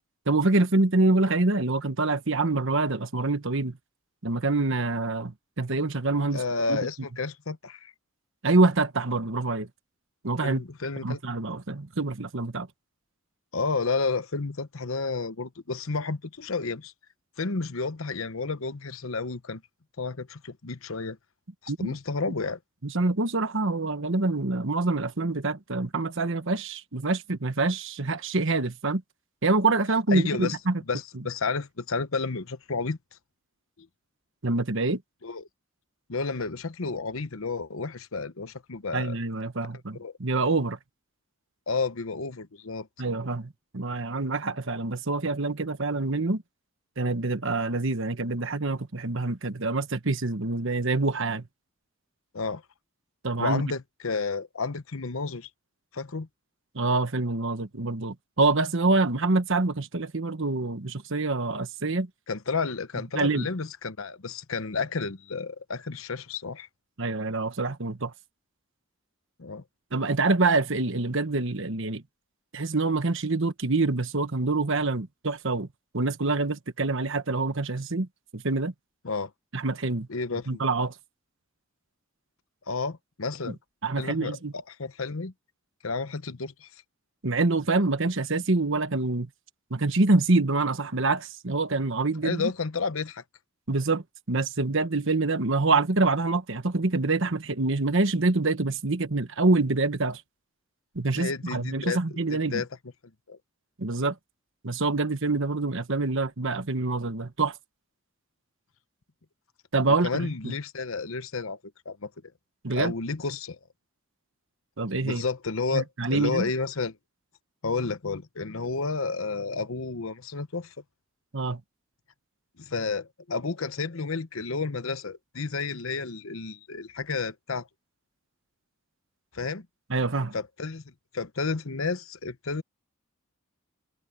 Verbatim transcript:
طب وفاكر الفيلم التاني اللي بقول لك عليه ده، اللي هو كان طالع فيه عم الرواد الاسمراني الطويل، لما كان آه، كان تقريبا شغال مهندس آه كمبيوتر. اسمه كاش فتح. ايوه تفتح برضه، برافو عليك. واضح ان فيلم فيلم أنت تفتح. بقى وبتاع خبره في الافلام بتاعته. اه لا لا لا، فيلم تفتح ده برضه بس ما حبيتوش قوي يعني. بص، فيلم مش بيوضح يعني ولا بيوجه رسالة قوي، وكان طالع كده بشكل عبيط شوية. است- مستغربه يعني. عشان نكون صراحه، هو غالبا معظم الافلام بتاعت محمد سعد ما فيهاش ما فيهاش ما فيهاش ه- شيء هادف، فاهم؟ هي مجرد افلام كوميديه ايوه بس بتضحكك. بس بس عارف بس عارف بقى لما يبقى شكله عبيط. لما تبقى ايه؟ اللي هو لما يبقى شكله عبيط، اللي هو وحش بقى، اللي هو شكله ايوه بقى. ايوه أيوة، فاهم فاهم. اللي هو- بيبقى اوفر. اه بيبقى اوفر بالظبط. ايوه فاهم، ما- يعني معاك حق فعلا، بس هو في افلام كده فعلا منه كانت بتبقى لذيذه يعني، كانت بتضحكني، انا كنت بحبها، كانت بتبقى ماستر بيسز بالنسبه لي زي بوحه يعني. اه طب عندك. وعندك آه عندك فيلم الناظر، فاكره؟ اه فيلم الناظر برضو، هو بس هو محمد سعد ما كانش طالع فيه برضو بشخصيه اساسيه. كان طلع كان طلع طلع ليه؟ بالليل، بس كان بس كان اكل ال... اكل الشاشة الصراحة. ايوه لا هو بصراحه كان تحفه. اه طب انت عارف بقى الف- اللي بجد اللي يعني تحس ان هو ما كانش ليه دور كبير، بس هو كان دوره فعلا تحفه و... والناس كلها لغايه دلوقتي بتتكلم عليه حتى لو هو ما كانش اساسي في الفيلم ده. اه. احمد حلمي. ايه بقى كان فيلم طالع عاطف. اه مثلا احمد فيلم حلمي احمد اصلا، احمد حلمي كان عامل حته دور تحفه. مع انه فاهم ما كانش اساسي ولا كان، ما كانش فيه تمثيل بمعنى اصح، بالعكس هو كان عبيط ايه ده، جدا. هو كان طالع بيضحك. بالظبط، بس بجد الفيلم ده، ما هو على فكره بعدها نط يعني، اعتقد دي كانت بدايه احمد حلمي، مش ما كانش بدايته بدايته، بس دي كانت من اول البدايات بتاعته. ما كانش لسه هي دي ما دي كانش لسه بدايه احمد حلمي ده دي نجم. بدايه احمد حلمي. بالظبط. بس هو بجد الفيلم ده برضو من الافلام اللي انا بحبها، فيلم الناظر ده تحفه. طب اقول لك وكمان على حاجة. ليه رساله ليه رساله على فكره عامه يعني. بجد. او ليه قصه. طب ايه هي؟ بالظبط، اللي هو تعليمي اللي هو يعني. ايه مثلا. هقول لك هقول لك ان هو آه، ابوه مثلا اتوفى. اه فابوه كان سايب له ملك، اللي هو المدرسه دي، زي اللي هي ال- ال- الحاجه بتاعته. فاهم. ايوه فاهم. فابتدت فابتدت الناس ابتدت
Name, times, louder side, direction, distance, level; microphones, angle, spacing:
voice 1, 0.3-3.8 4.2-6.4 6.7-6.8 8.4-9.7 10.2-10.6 11.0-12.7 21.7-22.0 22.8-29.0 29.4-30.8 34.4-35.0 38.9-40.8 43.0-46.4 47.0-51.5 53.2-53.6 56.7-62.1 63.1-63.5 67.0-68.1 69.9-72.0 72.5-75.7 75.9-78.1 78.3-78.7 79.5-80.1 80.5-80.9 83.5-83.6 83.8-84.5 87.2-89.3 89.7-92.5 93.7-100.2 100.9-102.6 103.8-104.1 104.6-107.6 109.7-110.5 112.6-112.9 114.8-115.2 115.7-116.5 121.3-121.6 129.9-130.3, right 3 dB, 60° right, 1.3 m, -26 dB
voice 2, 6.3-7.9 10.4-11.2 13.5-16.9 17.4-19.6 20.0-21.2 21.6-22.6 30.1-30.6 30.9-33.0 35.2-35.5 36.1-39.2 40.0-40.1 41.7-42.9 52.3-52.6 53.4-55.5 55.9-56.3 62.3-66.7 69.4-69.6 79.0-79.3 80.1-80.6 82.7-83.6 84.0-85.3 85.8-86.7 92.2-93.2 101.1-102.0 102.3-102.7 103.3-103.4 110.0-111.6 111.8-112.1 112.7-113.6 115.0-117.0 117.6-120.7 122.6-127.7 129.3-129.7 130.3-130.8 131.1-132.6, left 4 dB, 65° left, 1.0 m, -31 dB
head